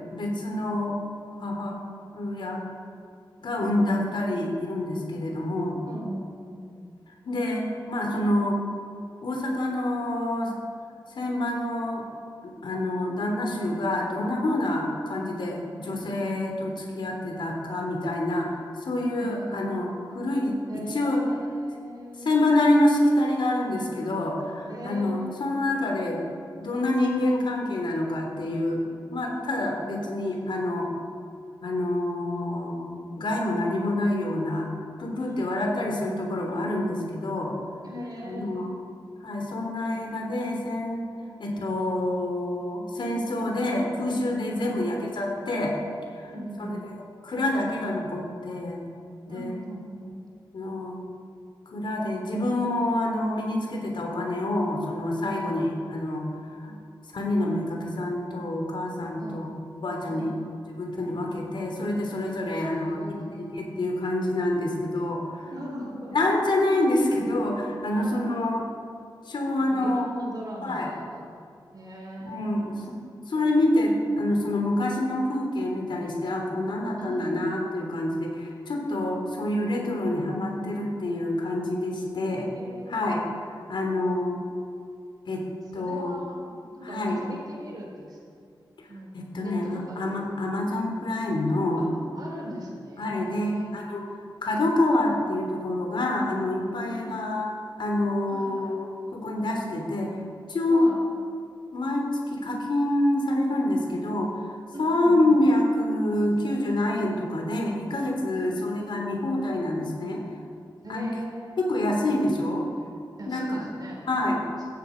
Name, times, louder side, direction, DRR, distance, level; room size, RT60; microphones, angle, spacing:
voice 1, 0.1-1.0 1.4-1.8 2.1-2.6 3.4-5.8 7.2-8.6 9.2-10.5 11.1-12.0 12.4-18.5 18.8-19.9 20.1-21.2 22.2-26.2 26.6-28.8 29.1-30.9 31.6-34.7 35.0-37.5 38.2-38.7 39.2-41.1 41.4-45.8 46.1-46.3 46.6-46.7 47.2-48.9 49.3-49.5 50.5-51.0 51.7-56.3 56.6-56.8 57.1-59.5 59.8-60.3 60.8-63.1 63.4-65.4 66.1-68.6 69.3-70.1 70.6-70.9 72.3-72.9 73.3-82.5 82.9-83.2 83.7-84.4 85.3-85.4 85.7-86.2 86.8-87.2 89.1-91.9 93.0-94.0 94.4-97.5 97.8-98.9 99.1-100.1 100.5-100.9 101.7-104.4 104.8-110.2 110.9-111.1 111.6-112.7 113.3-113.6 114.1-114.4, left 1 dB, 75° left, 1 dB, 3.2 m, -27 dB
voice 2, 3.6-3.9 5.8-6.9 19.1-19.7 20.7-22.5 24.7-25.7 35.2-35.9 37.8-38.8 41.2-41.3 44.5-44.8 46.3-46.8 49.3-50.1 55.3-55.6 59.2-59.5 60.1-60.5 62.4-64.2 65.5-66.2 67.9-68.3 69.6-71.2 71.7-72.8 73.3-73.4 77.0-77.4 82.5-83.0 85.7-88.5 88.9-89.1 89.4-90.3 91.8-91.9 92.1-93.7 96.8-97.2 98.3-98.7 100.7-101.2 104.7-105.5 108.4-108.6 110.8-111.6 113.2-114.1, right 1 dB, 55° right, -1 dB, 4.0 m, -40 dB
16.5 x 14.0 x 5.2 m, 2.4 s
wide cardioid pair, 130°, 8 cm